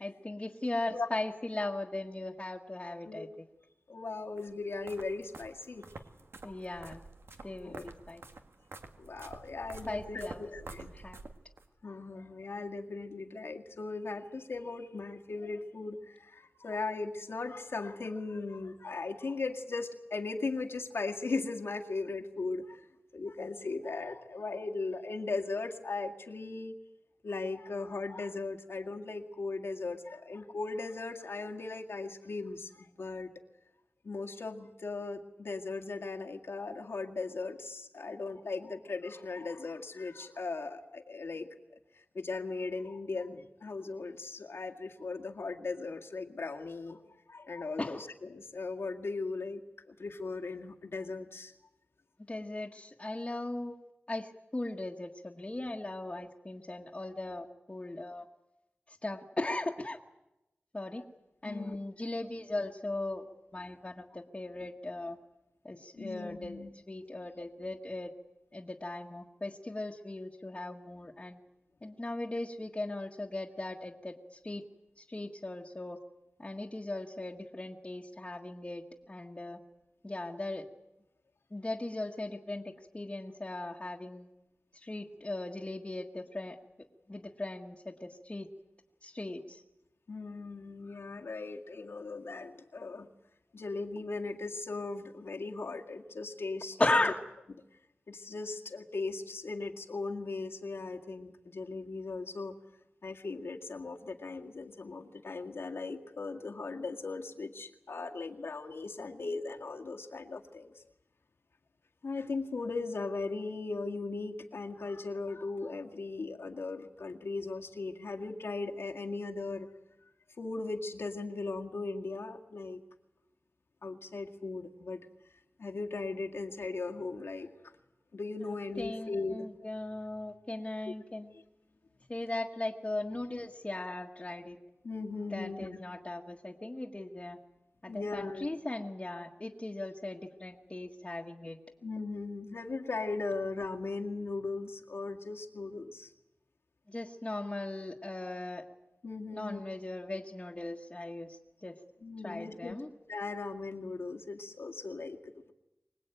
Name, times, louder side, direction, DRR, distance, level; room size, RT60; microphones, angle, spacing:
voice 1, 0.0-3.5 6.4-7.0 7.4-8.2 9.9-10.5 11.0-11.2 47.8-48.0 52.3-53.8 54.1-58.2 58.9-60.0 60.7-61.0 61.4-63.3 63.5-65.2 65.6-68.1 68.5-71.4 71.8-74.6 75.0-76.0 76.4-79.6 80.0-80.6 81.5-84.3 84.7-86.6 87.1-88.5 89.0-89.6 96.8-97.2 128.4-131.3 132.1-134.6 135.3-137.4 137.8-141.6 146.9-148.6 149.3-151.8 152.2-152.9, left 2 dB, 30° left, -1 dB, 1.6 m, -38 dB
voice 2, 3.9-5.9 6.5-6.6 7.4-7.8 9.0-11.1 11.8-22.8 23.1-26.7 27.2-33.3 34.0-41.5 41.9-47.0 47.3-51.5 61.4-61.8 63.6-63.7 65.9-66.7 90.1-93.1 93.5-96.8 98.1-102.6 103.0-110.8 112.0-119.7 120.4-122.8 123.8-125.0 125.6-127.7 128.1-129.5 134.8-135.8 137.9-138.5 141.8-146.1 149.0-149.6 152.0-152.8 153.1-155.2, left 3 dB, 90° left, 3 dB, 2.0 m, -38 dB
sound 1, 4.4-11.7, right 3 dB, 80° right, 1.8 m, -49 dB
24.5 x 20.0 x 9.2 m, 0.93 s
wide cardioid pair, 85°, 4 cm